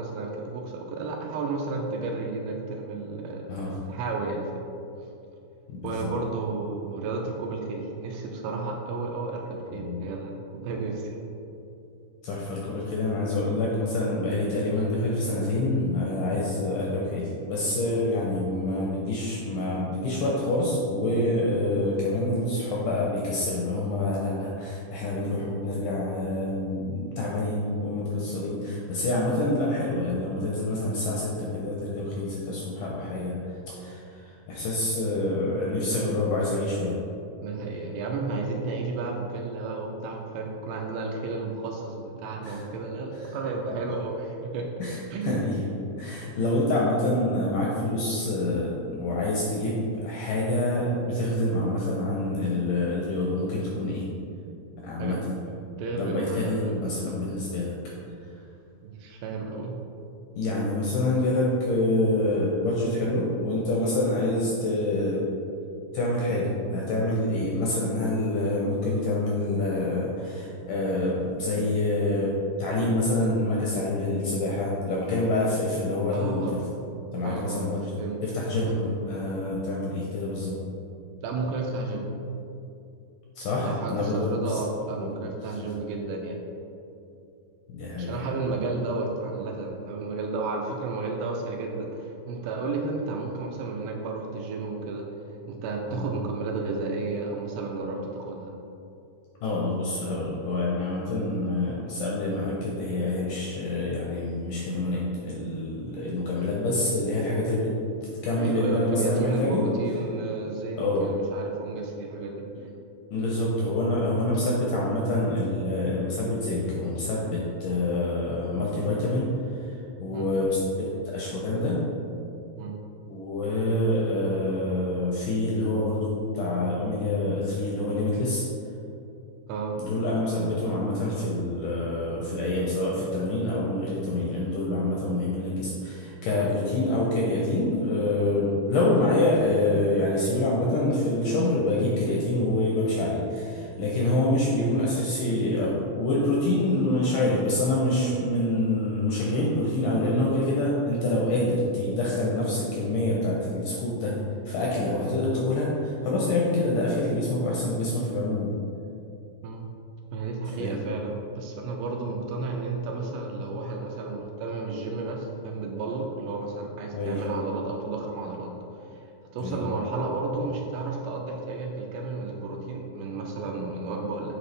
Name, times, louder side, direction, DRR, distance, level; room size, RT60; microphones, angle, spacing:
voice 1, 0.0-3.6 3.9-4.5 5.8-11.2 26.3-26.5 37.4-44.7 45.1-45.4 55.0-55.2 55.8-56.8 58.8-59.8 63.8-64.0 76.1-76.6 77.2-77.7 78.0-78.6 81.2-82.1 83.6-86.4 88.0-95.1 95.5-98.6 108.4-112.4 120.1-120.3 122.6-122.8 129.5-129.8 136.3-136.6 159.4-159.7 160.1-168.5 168.9-169.0 169.3-174.4, right 3 dB, 80° right, 1 dB, 2.4 m, -32 dB
voice 2, 5.7-6.1 9.7-10.0 12.2-33.3 33.7-37.0 42.4-42.6 44.8-54.1 54.8-55.2 55.9-57.7 60.4-65.2 65.9-72.3 72.6-76.6 77.1-77.9 78.2-80.6 83.4-84.6 84.9-85.1 87.7-88.2 95.9-96.1 99.4-107.7 108.2-109.7 110.8-111.1 113.1-120.8 121.1-121.8 123.1-128.4 129.7-154.1 154.5-158.5 160.6-160.7 166.9-167.2 169.4-169.6, left 2 dB, 80° left, -4 dB, 1.9 m, -26 dB
7.6 x 4.3 x 3.3 m, 2.7 s
omnidirectional pair, 4.5 m